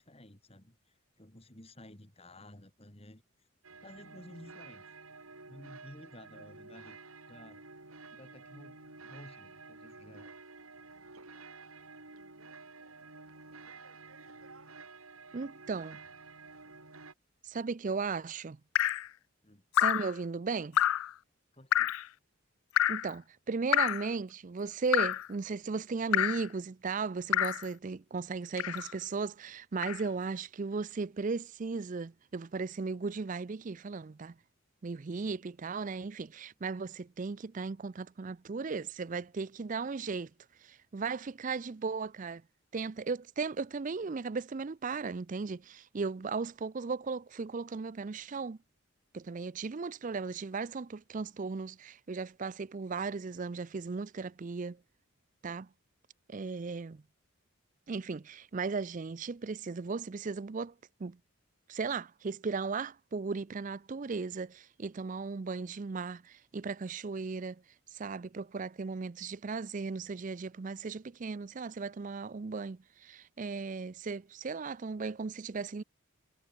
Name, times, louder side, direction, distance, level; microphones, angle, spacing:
voice 1, 0.0-3.2 3.8-4.8 5.5-7.0 7.3-7.6 8.1-10.3 19.4-19.6 21.5-21.9 35.2-35.3, left 1 dB, 30° left, 2.7 m, -53 dB
sound 1, 3.6-17.1, right 3 dB, 85° right, 7.4 m, -51 dB
voice 2, 15.3-16.0 17.4-18.6 19.8-20.8 22.9-34.3 34.8-40.3 40.6-42.4 42.7-48.6 49.1-54.8 55.4-55.7 56.3-57.0 57.9-60.7 61.0-61.2 61.7-67.6 67.9-75.8, right 4 dB, 35° right, 0.4 m, -36 dB
Drip, 18.8-19.1 19.8-20.1 20.8-21.1 21.7-22.0 22.8-23.1 23.7-24.1 24.9-25.3 26.1-26.5 27.3-27.7 28.6-28.9 29.8-30.0, left 12 dB, 75° left, 0.3 m, -28 dB
head